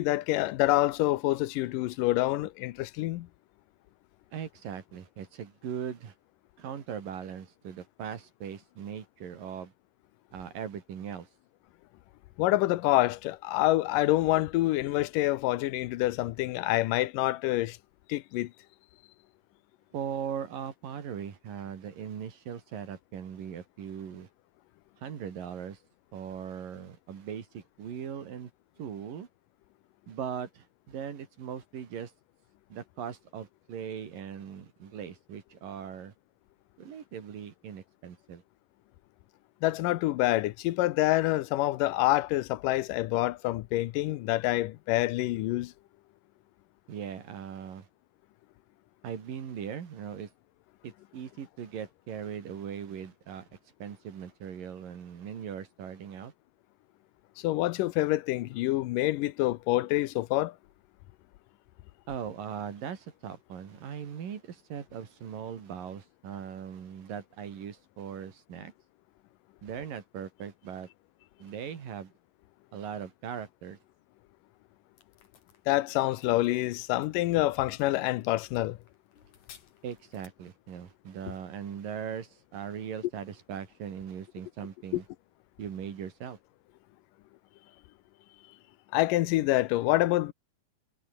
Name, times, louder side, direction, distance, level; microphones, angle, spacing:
voice 1, 0.0-3.3 12.4-17.8 18.1-18.5 39.6-45.7 57.4-60.6 75.7-78.8 84.9-85.0 88.9-90.3, left 17 dB, 80° left, 2.4 m, -27 dB
voice 2, 4.3-6.1 6.6-9.7 10.3-11.3 19.9-24.3 25.0-25.8 26.1-28.5 28.8-29.3 30.1-32.1 32.7-36.1 36.8-38.4 46.9-47.9 49.0-50.3 50.8-56.3 62.1-68.7 69.6-70.9 71.4-72.1 72.7-73.8 79.8-85.0 85.6-86.4, right 8 dB, 90° right, 4.5 m, -39 dB
sound 1, 75.0-80.3, left 7 dB, 60° left, 4.3 m, -59 dB
omnidirectional pair, 3.8 m